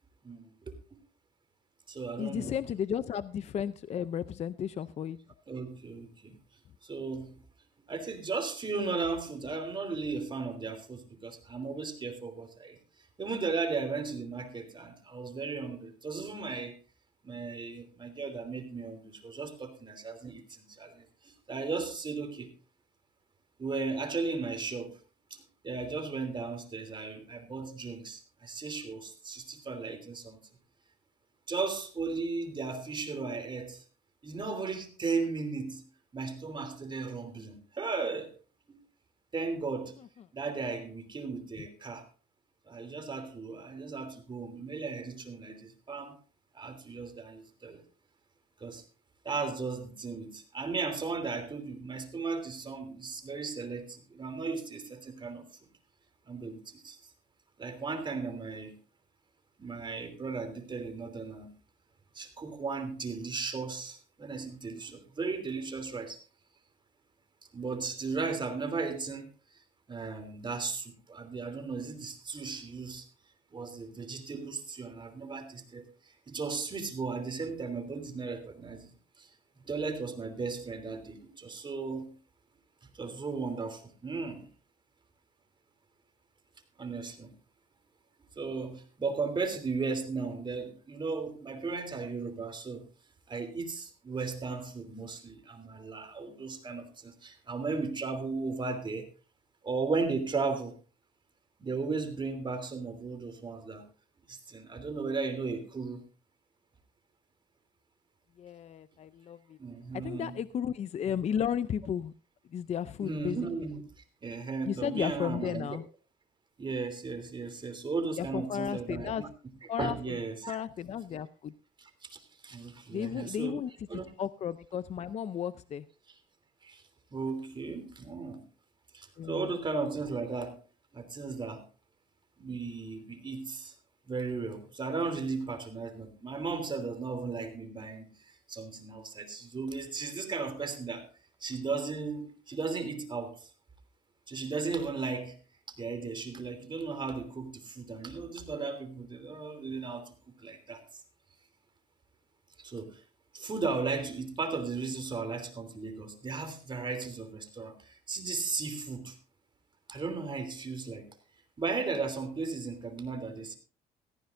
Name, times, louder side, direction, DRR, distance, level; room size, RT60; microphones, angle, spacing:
voice 1, 0.2-1.0 1.9-2.6 5.5-6.4 6.8-7.4 7.9-12.8 13.2-16.8 17.2-22.5 23.6-25.0 25.3-30.5 31.5-33.8 34.2-35.8 36.1-38.3 38.7-38.8 39.3-40.0 40.3-42.1 42.7-46.2 46.5-47.8 48.6-48.8 49.2-55.5 56.2-57.1 57.6-58.7 59.6-61.5 62.1-66.2 67.5-69.6 69.9-73.1 73.5-82.1 82.9-84.5 86.8-87.3 88.3-92.9 93.3-99.1 99.6-100.7 101.6-103.8 104.3-106.0 109.6-110.4 113.0-115.8 116.6-119.3 119.8-120.6 121.8-123.6 123.9-124.1 126.1-126.2 126.6-126.8 127.1-128.4 128.9-130.6 130.9-131.7 132.4-133.7 134.0-141.1 141.4-143.5 144.3-145.4 145.7-150.1 150.4-151.0 152.6-153.0 153.3-159.2 159.9-161.1 161.6-163.6, right 4 dB, 25° right, 7 dB, 3.1 m, -36 dB
voice 2, 2.2-5.2 108.4-109.6 110.0-112.1 112.5-113.4 114.7-115.8 118.2-119.2 119.7-119.9 120.5-121.5 122.9-123.7 124.2-125.8 129.2-129.5, left 8 dB, 40° left, 15 dB, 0.5 m, -34 dB
17.0 x 15.0 x 2.6 m, 0.35 s
cardioid pair, 110°, 17 cm